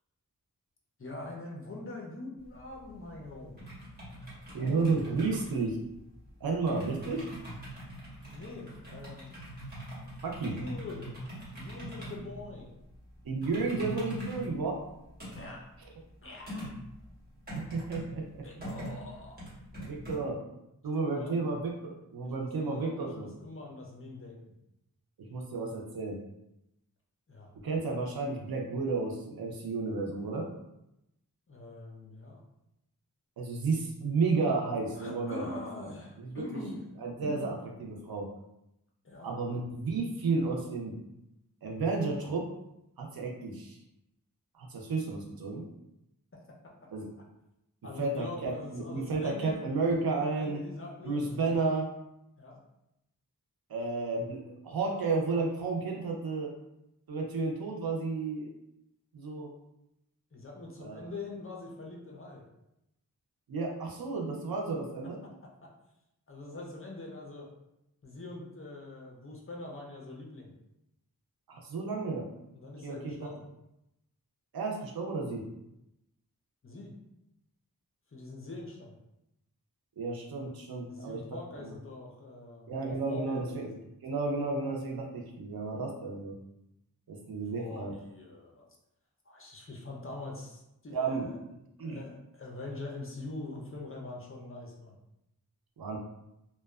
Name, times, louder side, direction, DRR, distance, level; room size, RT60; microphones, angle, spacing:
voice 1, 1.0-3.8 4.6-5.0 8.3-9.5 10.4-11.3 11.5-12.7 15.3-15.7 16.2-16.8 18.4-19.4 20.9-21.3 22.2-24.6 27.3-27.5 31.5-32.4 35.0-36.8 37.2-37.4 39.0-39.3 46.3-46.9 47.8-49.6 50.2-51.5 52.4-52.6 60.3-62.4 65.0-65.7 66.3-67.5 68.0-70.5 72.5-73.5 76.6-76.9 78.1-79.0 80.9-83.8 87.3-88.7 89.3-91.4 91.8-95.0, left 2 dB, 35° left, -2 dB, 0.6 m, -44 dB
sound 1, 2.4-20.1, equal, 25° right, 1.2 m, -43 dB
voice 2, 4.5-5.8 6.4-7.3 10.2-10.5 13.2-14.8 17.6-18.7 19.8-20.4 20.8-23.3 25.2-26.2 27.6-30.5 33.4-35.9 36.2-36.6 37.0-38.3 39.2-41.0 41.6-42.5 43.0-43.8 44.5-45.6 46.9-47.1 48.0-50.6 51.0-51.9 53.7-56.5 57.1-58.5 59.1-59.5 60.8-61.1 63.5-65.2 71.5-72.3 72.8-73.1 74.5-75.5 80.0-81.2 81.5-81.7 82.7-83.7 84.0-86.4 87.1-87.9 90.9-91.3 91.8-92.0 95.8-96.0, right 3 dB, 75° right, 0 dB, 0.6 m, -32 dB
2.7 x 2.2 x 2.3 m, 0.86 s
wide cardioid pair, 55°, 36 cm